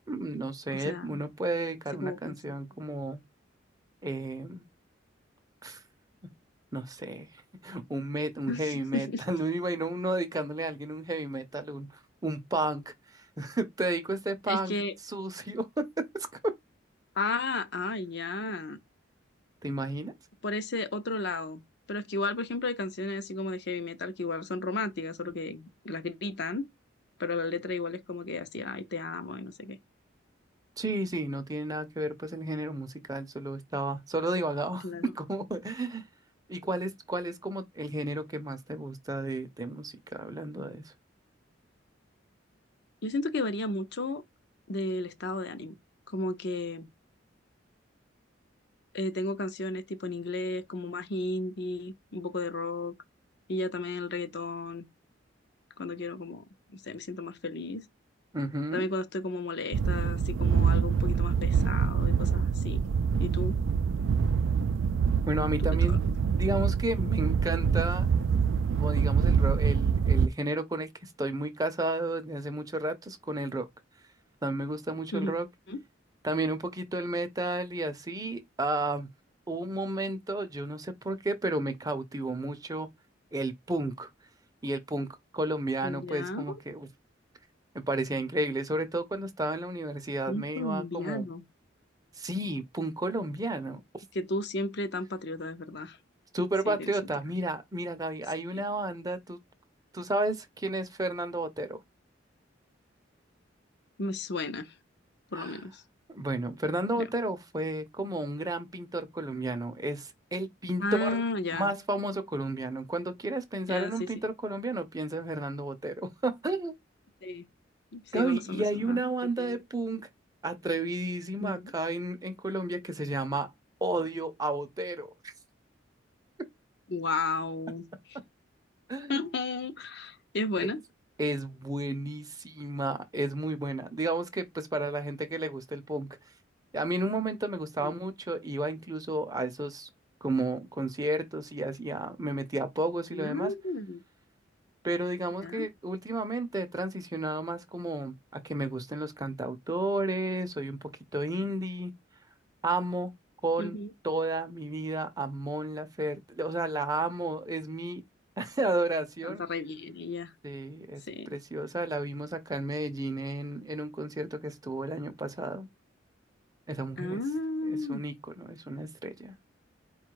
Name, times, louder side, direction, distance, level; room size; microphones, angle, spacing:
voice 1, 0.1-3.2 4.0-4.6 5.6-5.8 6.7-7.3 7.6-14.7 15.1-16.6 19.6-20.1 30.8-36.0 36.5-40.9 58.3-58.9 65.3-66.0 66.4-68.1 68.8-73.7 74.4-75.5 76.2-79.1 79.5-82.9 83.3-84.1 84.6-86.9 87.7-91.2 92.2-94.0 96.3-99.4 99.9-101.8 105.3-105.6 106.1-111.2 111.5-116.7 118.1-120.1 120.4-123.5 123.8-125.3 128.9-129.2 131.2-136.1 136.7-139.9 140.2-143.5 144.8-150.8 151.1-151.9 152.6-153.1 153.4-158.0 158.4-159.4 160.4-165.7 166.7-167.2 167.6-169.3, right 2 dB, 20° right, 0.6 m, -32 dB
voice 2, 0.7-1.2 2.0-2.6 8.5-9.2 14.5-14.9 17.2-18.8 20.4-21.6 21.9-26.6 27.2-29.8 34.8-35.0 43.0-44.2 44.7-45.8 46.1-46.9 48.9-52.9 53.5-54.9 55.8-56.4 56.7-57.9 58.7-62.8 63.2-63.6 75.1-75.3 75.7-75.8 85.8-86.4 90.3-91.4 94.1-96.0 96.6-96.9 98.5-98.6 104.0-104.7 105.3-105.8 107.0-107.1 110.8-111.7 113.7-114.1 117.2-117.5 117.9-119.0 119.4-119.6 121.4-121.7 126.9-127.8 129.1-130.8 137.8-137.9 143.1-144.0 145.4-145.7 153.6-153.9 159.2-160.3 161.1-161.4 167.0-168.0, left 2 dB, 60° left, 0.7 m, -33 dB
sound 1, 59.7-70.3, right 6 dB, 75° right, 0.3 m, -25 dB
4.4 x 2.3 x 4.6 m
head